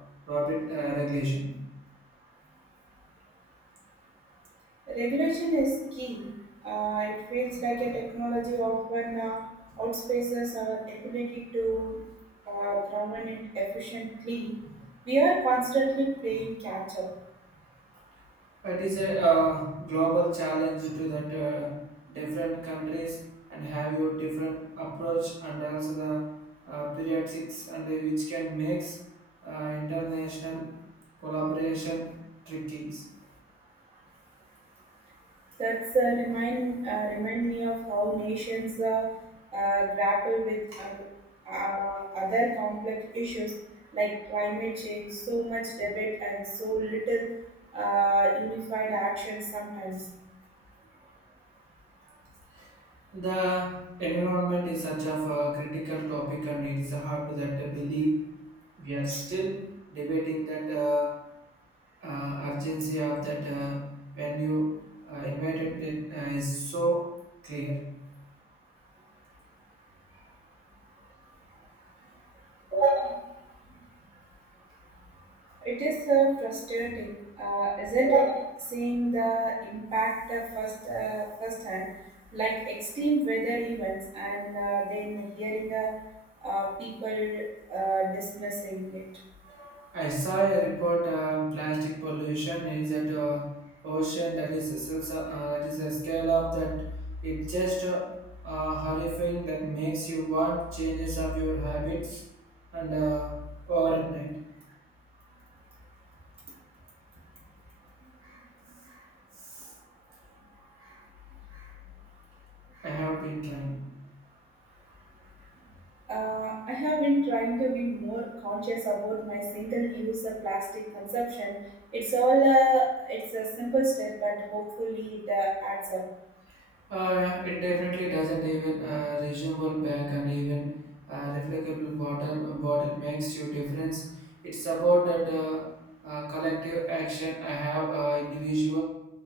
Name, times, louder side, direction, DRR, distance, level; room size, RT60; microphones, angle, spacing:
voice 1, 0.3-1.5 7.8-7.9 18.6-21.8 22.1-23.2 23.5-26.3 26.6-29.0 29.4-30.7 31.2-32.1 32.5-33.0 40.7-40.8 52.5-52.7 53.1-58.2 58.8-59.6 59.9-61.2 62.0-63.8 64.1-64.7 65.0-67.1 67.4-67.8 89.4-93.5 93.8-96.8 97.2-98.1 98.4-102.2 102.7-103.4 103.7-104.3 108.2-108.4 108.8-109.0 109.4-109.7 110.8-111.0 111.5-111.7 112.7-113.9 126.5-126.6 126.9-130.8 131.1-135.7 136.0-138.8, right 2 dB, 80° right, -5 dB, 1.3 m, -30 dB
voice 2, 4.9-6.3 6.6-9.4 9.8-12.0 12.5-14.5 15.1-17.1 35.6-39.1 39.5-41.0 41.5-43.5 43.9-47.3 47.7-50.0 59.1-59.2 72.7-73.2 75.6-81.8 82.3-85.9 86.4-87.4 87.7-89.0 116.1-121.5 121.9-126.0, right 2 dB, 30° right, -8 dB, 0.9 m, -29 dB
3.2 x 2.8 x 2.4 m, 0.87 s
wide cardioid pair, 170°, 21 cm